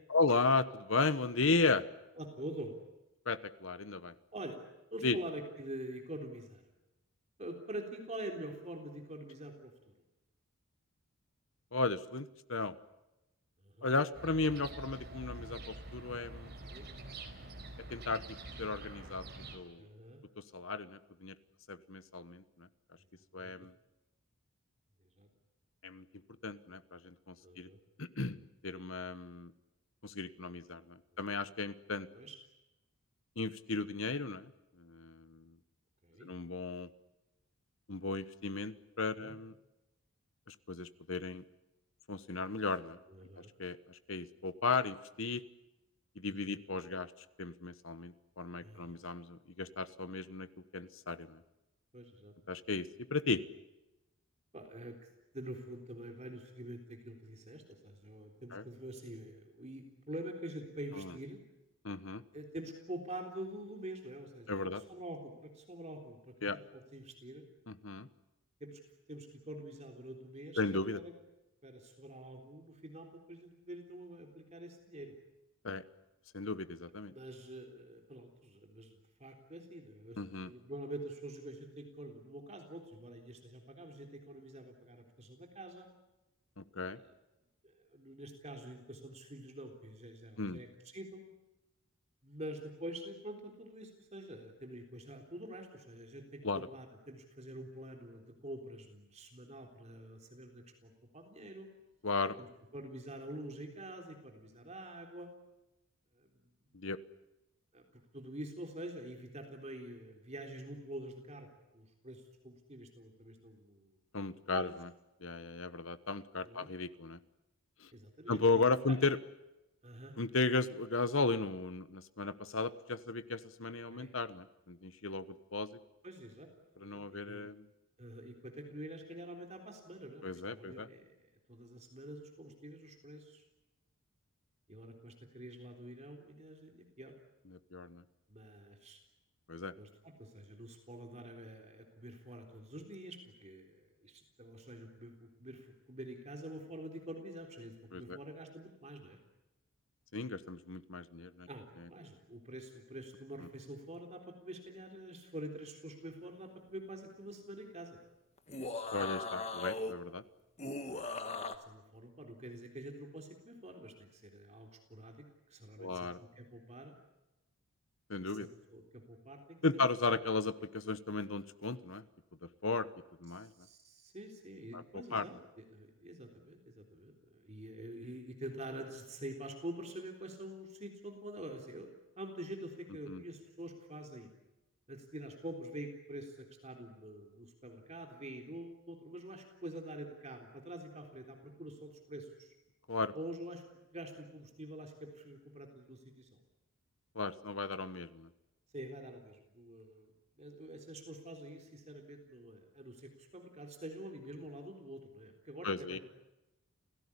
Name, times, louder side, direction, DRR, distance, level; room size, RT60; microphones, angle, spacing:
voice 1, 0.1-1.8 3.2-4.1 5.0-5.2 11.7-12.8 13.8-16.5 17.9-18.2 18.6-19.2 19.5-19.9 20.4-21.3 21.7-22.7 23.3-23.7 25.8-26.1 26.4-27.7 28.0-29.5 30.0-32.1 33.4-34.5 34.8-35.6 36.2-36.9 37.9-39.5 40.5-41.4 42.1-43.0 43.6-45.4 46.1-47.1 47.4-50.5 50.7-51.4 52.5-53.4 58.5-58.6 60.9-61.1 61.8-62.2 64.5-64.8 66.4-66.6 67.7-68.1 70.6-71.0 75.6-75.8 76.3-77.1 80.2-80.5 86.6-87.0 90.4-90.6 96.4-96.7 102.0-102.4 106.7-107.0 114.1-114.9 115.2-117.2 117.8-117.9 118.3-119.2 120.2-125.8 126.8-127.7 130.2-130.9 137.5-138.0 139.5-139.7 147.9-148.2 150.1-151.5 151.8-151.9 153.4-153.5 158.9-160.2 160.9-161.0 165.8-166.2 168.1-168.5 169.6-172.0 172.4-172.9 173.2-173.5 174.7-175.2 183.1-183.2 192.9-193.1 197.1-198.3 205.6-206.0, left 3 dB, 65° left, 14 dB, 1.2 m, -35 dB
voice 2, 2.1-2.7 4.3-4.6 4.9-6.6 7.4-9.9 13.6-13.9 16.6-16.9 19.8-20.2 23.4-23.5 25.0-25.3 27.4-27.8 32.1-32.4 36.0-36.3 39.2-39.3 43.1-43.5 46.5-46.6 48.6-49.0 51.9-52.3 54.5-55.0 55.3-61.4 62.3-67.5 68.6-68.8 69.1-71.1 71.6-75.2 77.1-80.2 80.5-85.9 86.8-87.1 87.6-91.2 92.2-101.7 102.4-102.5 102.7-105.3 106.2-106.3 107.7-111.5 111.7-114.7 116.4-116.7 117.9-119.0 119.8-120.1 123.9-124.1 126.0-126.5 126.8-127.4 128.0-133.4 134.7-137.2 138.3-139.0 139.8-149.2 151.5-158.0 161.1-161.2 161.6-166.1 166.4-166.9 168.2-169.9 173.3-181.9 182.2-184.3 184.9-192.5 193.1-193.6 193.9-196.4 198.7-200.1 200.4-206.0, right 1 dB, 30° right, 3 dB, 3.6 m, -47 dB
sound 1, 14.1-19.6, right 2 dB, 50° right, 4.8 m, -47 dB
sound 2, 158.4-159.9 160.6-161.5, left 3 dB, 30° left, 1.6 m, -38 dB
29.5 x 17.0 x 10.0 m, 0.97 s
head